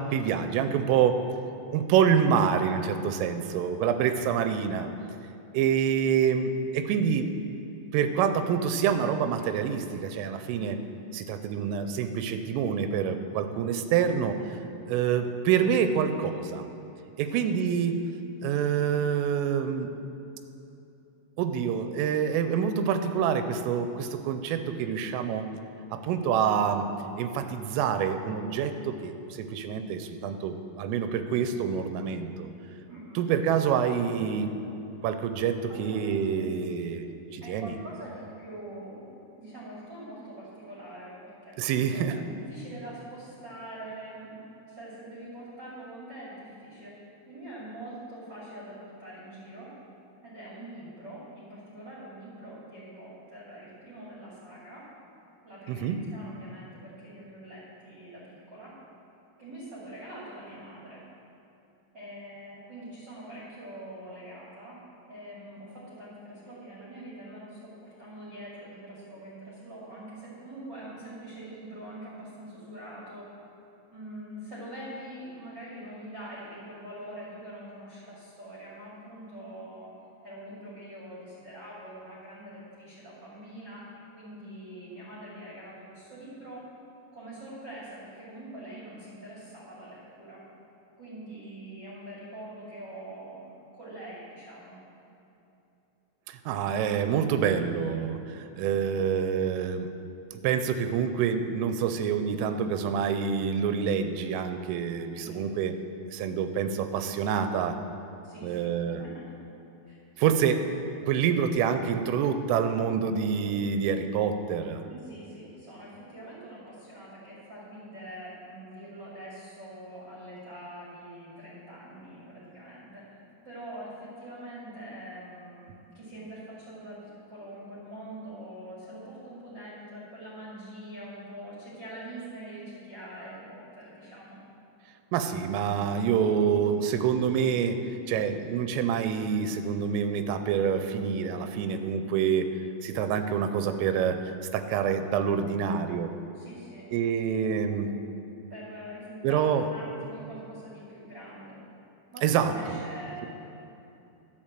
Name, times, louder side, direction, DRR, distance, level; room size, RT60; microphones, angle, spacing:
voice 1, 0.1-1.2 1.7-4.9 5.5-7.3 7.9-10.8 11.1-14.3 14.9-16.6 17.2-18.0 18.4-19.9 21.4-25.5 25.9-26.9 27.2-32.5 33.2-34.5 35.0-37.0 37.3-37.7 41.6-42.1 55.7-56.0 96.3-99.9 100.3-105.7 106.1-107.8 108.4-109.0 110.2-110.6 111.0-114.8 135.1-137.8 138.1-142.5 142.8-144.2 144.5-146.1 146.9-147.9 149.2-149.6 152.2-152.5, right 7 dB, 90° right, 8 dB, 3.2 m, -27 dB
voice 2, 12.5-13.0 31.3-31.8 32.1-32.3 32.8-33.3 35.7-36.5 36.7-36.8 37.4-49.7 50.2-54.9 55.4-58.8 59.4-61.0 61.9-64.8 65.1-73.3 73.9-79.9 80.2-86.6 87.1-90.4 91.0-94.8 105.2-105.5 108.2-109.3 109.8-110.3 114.9-134.4 146.3-146.9 147.3-147.7 148.5-151.6 152.1-153.3, right 1 dB, 30° right, -8 dB, 2.2 m, -44 dB
11.0 x 7.5 x 7.5 m, 2.9 s
omnidirectional pair, 5.8 m